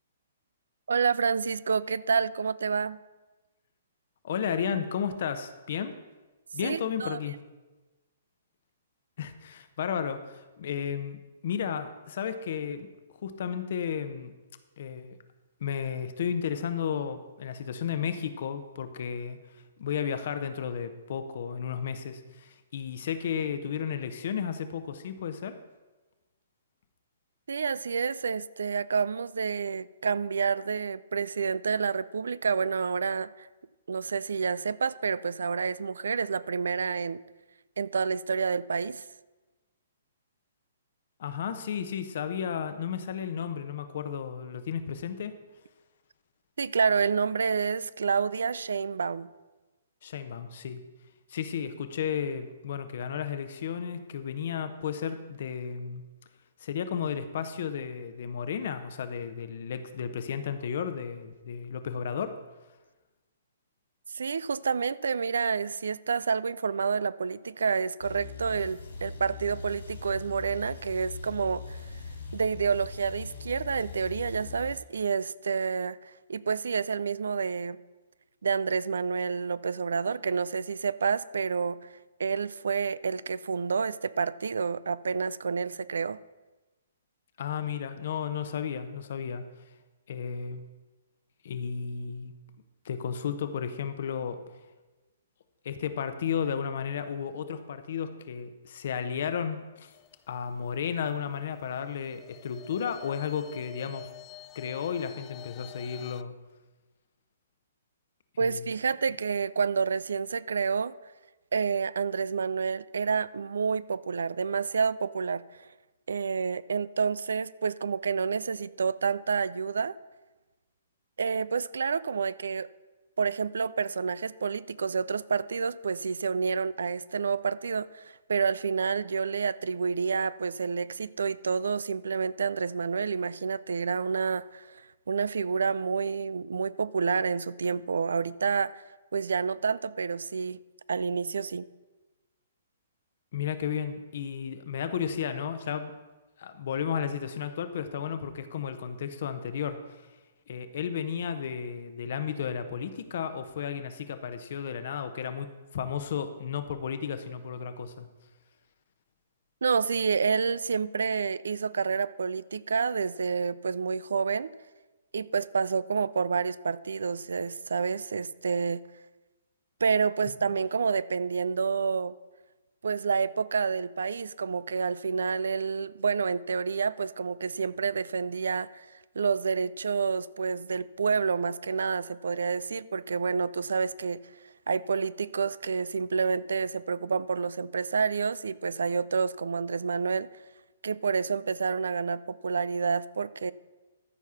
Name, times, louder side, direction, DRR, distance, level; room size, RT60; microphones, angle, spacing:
voice 1, 0.9-3.0 6.6-7.2 27.5-33.5 33.9-37.2 37.8-39.0 46.6-49.3 64.1-72.0 72.3-77.8 78.4-81.9 82.2-86.2 108.4-110.9 111.5-115.7 116.1-119.9 121.2-122.7 123.2-134.8 135.1-138.8 139.1-140.6 140.9-141.7 159.6-164.5 165.1-168.8 169.8-172.1 172.8-178.9 179.2-184.2 184.7-190.3 190.8-193.5, right 5 dB, 75° right, 19 dB, 0.3 m, -29 dB
voice 2, 4.2-6.0 6.5-7.4 9.2-12.9 13.2-14.3 14.8-15.1 15.6-19.4 19.8-25.5 41.2-45.3 50.0-50.8 51.3-56.0 56.6-62.3 87.4-89.4 90.1-90.6 91.4-92.3 92.8-94.4 95.6-99.9 100.3-104.1 104.5-106.3 108.4-108.7 143.3-145.9 146.4-150.1 150.5-158.1, left 7 dB, 55° left, 10 dB, 0.9 m, -33 dB
sound 1, 68.0-74.7, left 5 dB, 75° left, 2.9 m, -41 dB
sound 2, 99.9-101.1 101.7-106.2, left 14 dB, 25° left, 0.3 m, -49 dB
14.0 x 4.8 x 5.7 m, 1.2 s
figure-of-eight pair, 130°, 0 cm